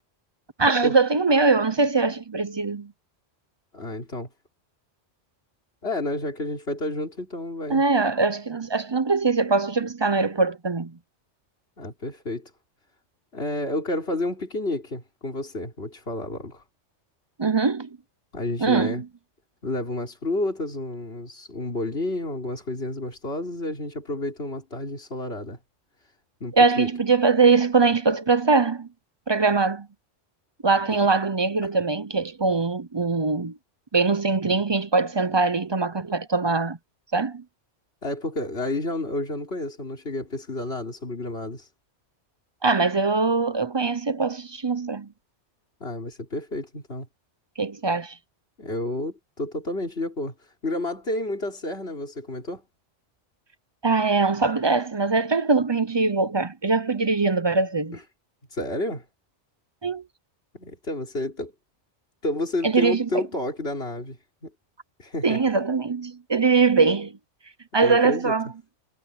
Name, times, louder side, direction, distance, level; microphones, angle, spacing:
voice 1, 0.6-2.9 7.7-11.0 17.4-17.9 18.6-19.1 26.5-28.9 29.3-29.9 30.6-33.6 33.9-36.8 37.1-37.4 42.6-45.1 47.6-48.2 53.8-58.0 59.8-60.0 62.6-63.2 65.2-67.2 67.7-68.5, right 4 dB, 30° right, 0.5 m, -22 dB
voice 2, 3.7-4.3 5.8-7.8 11.8-12.5 13.3-16.6 18.3-19.0 19.6-25.6 26.4-26.9 38.0-41.7 45.8-47.1 48.6-50.3 50.6-52.6 57.9-58.0 58.5-59.0 60.5-61.5 62.2-64.2 64.4-64.5 65.0-65.4 67.8-68.3, left 2 dB, 55° left, 4.5 m, -30 dB
omnidirectional pair, 1.2 m